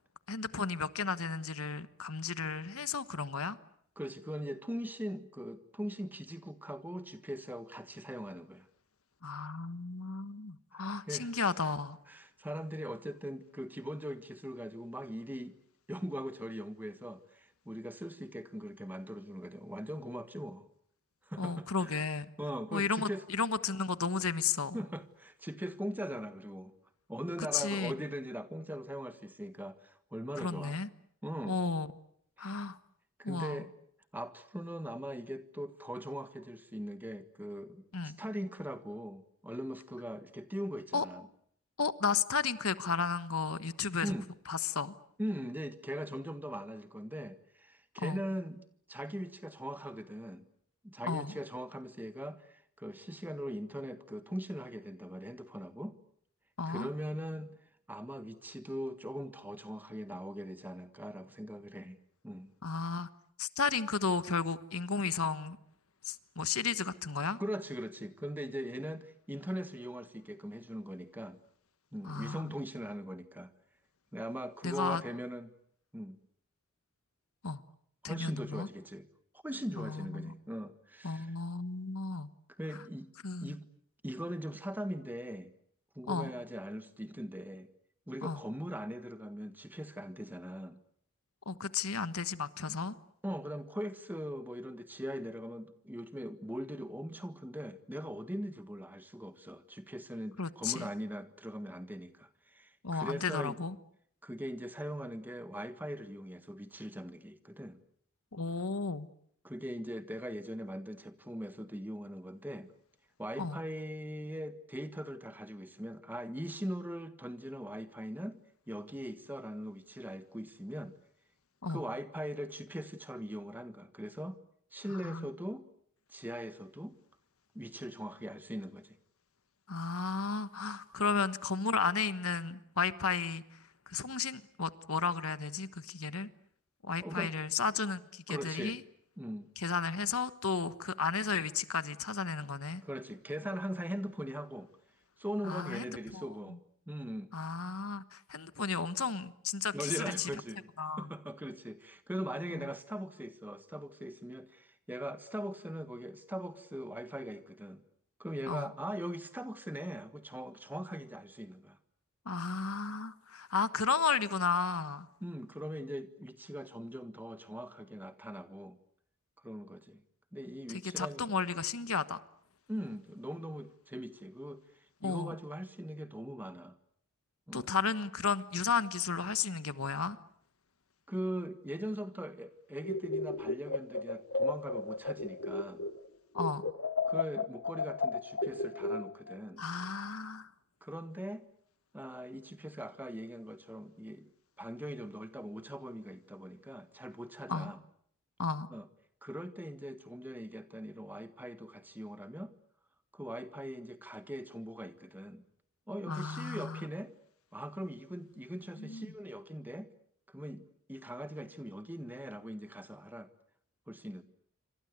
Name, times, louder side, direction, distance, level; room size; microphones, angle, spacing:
voice 1, 0.3-3.6 9.2-12.0 21.4-22.3 22.7-24.8 27.5-27.9 30.4-30.9 31.5-31.9 32.4-32.8 33.2-33.6 37.9-38.2 40.9-41.0 41.8-44.1 44.5-44.9 48.0-48.2 51.0-51.3 56.6-56.9 62.6-63.1 63.4-65.6 66.0-67.4 72.1-72.5 74.6-75.0 77.4-77.6 78.0-78.7 79.8-80.3 81.0-82.3 83.2-83.6 86.1-86.3 88.2-88.4 91.5-93.0 100.4-100.9 102.8-103.7 108.3-109.1 113.4-113.6 121.6-121.8 125.0-125.3 129.7-133.4 133.9-136.3 136.8-138.8 139.6-142.8 145.4-146.6 147.3-150.3 150.8-151.1 152.5-152.7 158.5-158.7 162.2-165.1 170.7-172.2 175.0-175.3 177.5-180.2 186.3-186.6 189.6-190.5 197.5-197.7 198.4-198.7 206.1-206.9 208.8-209.1, left 5 dB, 85° left, 1.3 m, -33 dB
voice 2, 4.0-8.7 10.7-11.5 12.1-15.6 15.9-20.7 21.3-22.0 22.4-23.3 24.7-26.7 27.1-30.8 31.2-31.6 32.4-32.6 33.2-33.7 34.1-41.2 44.0-44.3 45.2-50.5 50.8-56.0 56.6-57.6 57.9-62.0 62.2-62.5 67.4-71.4 71.9-73.5 74.1-75.5 75.9-76.2 78.1-79.1 79.4-81.3 82.6-83.1 83.4-83.7 84.0-85.5 85.9-87.7 88.1-90.8 92.7-92.8 93.2-103.6 104.2-107.8 109.4-112.7 113.2-118.4 118.7-120.9 121.7-124.4 124.7-125.6 126.1-127.0 127.5-129.0 137.0-137.3 138.3-138.8 139.2-139.5 142.8-144.7 145.2-146.6 146.9-147.3 149.7-150.7 151.0-157.8 158.2-161.8 165.2-168.8 169.4-170.0 170.3-171.2 172.7-176.8 177.5-177.8 181.1-185.8 187.1-189.6 190.8-191.4 191.9-194.3 194.6-197.8 198.7-198.9 199.2-202.5 203.1-205.4 205.9-207.1 207.5-209.9 210.3-213.3 213.9-214.2, equal, 10° right, 1.5 m, -41 dB
sound 1, 182.8-186.1 186.4-189.4, left 3 dB, 65° left, 1.2 m, -34 dB
27.5 x 25.5 x 8.2 m
head